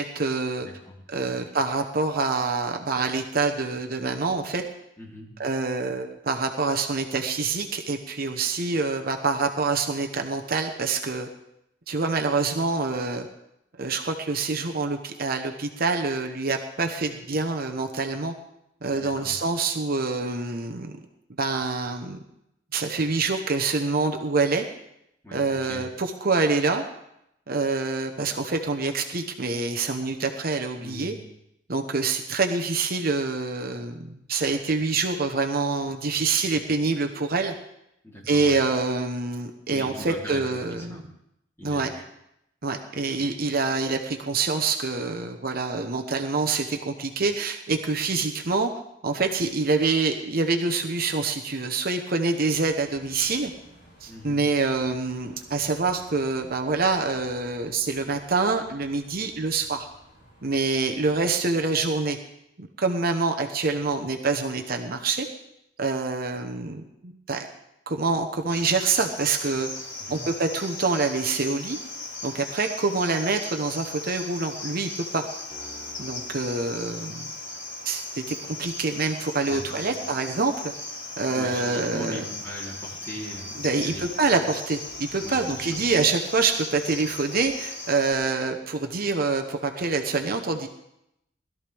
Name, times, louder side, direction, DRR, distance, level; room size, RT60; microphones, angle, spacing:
voice 1, 0.0-0.7 1.1-4.6 5.4-11.3 11.9-13.3 13.8-18.3 18.8-20.9 21.4-22.2 22.7-24.7 25.3-26.8 27.5-31.1 31.7-37.5 38.3-41.0 41.6-41.9 42.6-48.7 49.0-53.5 54.0-59.9 60.4-62.2 62.6-65.3 65.8-67.5 67.9-69.7 70.1-71.8 72.2-75.2 76.0-77.3 77.8-80.7 81.2-82.2 83.6-90.7, right 3 dB, 50° right, 5 dB, 1.0 m, -26 dB
voice 2, 0.6-1.0 5.0-5.3 18.9-19.4 25.2-25.8 30.8-31.2 38.0-38.6 39.7-40.4 40.7-41.1 41.6-42.0 54.1-54.5 70.0-70.3 79.5-80.0 81.3-84.4 85.2-85.8, equal, 15° left, -4 dB, 3.3 m, -40 dB
sound 1, 52.5-61.3, equal, 50° left, 5.7 m, -54 dB
Cricket, 68.5-88.1, left 2 dB, 70° left, 3.8 m, -37 dB
Piano, 75.5-77.9, equal, 5° right, 3.6 m, -52 dB
20.0 x 13.5 x 3.5 m, 0.81 s
head